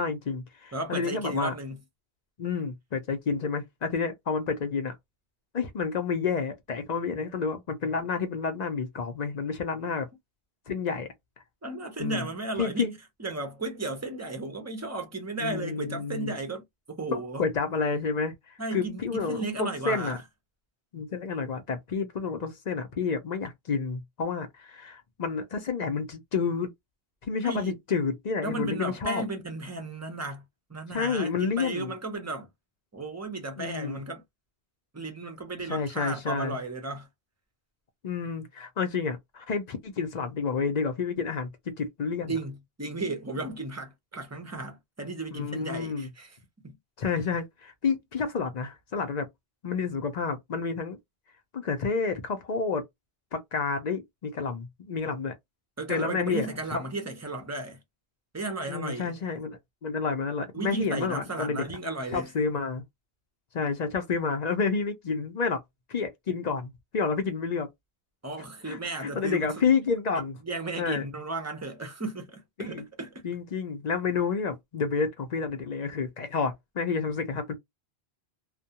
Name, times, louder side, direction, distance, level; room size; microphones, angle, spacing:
voice 1, 0.0-1.5 2.4-5.0 5.5-10.1 10.7-11.1 12.0-12.3 12.6-12.9 15.4-16.3 17.1-18.3 18.7-20.2 20.9-26.7 27.2-29.2 30.9-31.9 33.6-34.0 35.7-36.5 38.0-42.3 45.3-46.1 47.0-49.3 49.6-51.0 51.5-52.8 53.3-55.3 55.9-56.8 58.7-61.7 62.1-62.8 63.5-65.6 65.9-67.7 68.7-70.4 70.8-71.0 72.6-72.8 73.2-77.5, left 5 dB, 50° left, 0.6 m, -30 dB
voice 2, 0.7-1.8 11.6-17.4 18.6-20.2 27.4-27.8 28.4-30.4 30.7-32.5 32.9-34.2 34.9-37.1 42.3-46.4 46.6-46.7 55.8-57.8 58.3-59.1 60.5-62.3 68.2-69.5 70.4-73.2, right 2 dB, 20° right, 0.5 m, -34 dB
2.3 x 2.1 x 2.8 m
omnidirectional pair, 1.1 m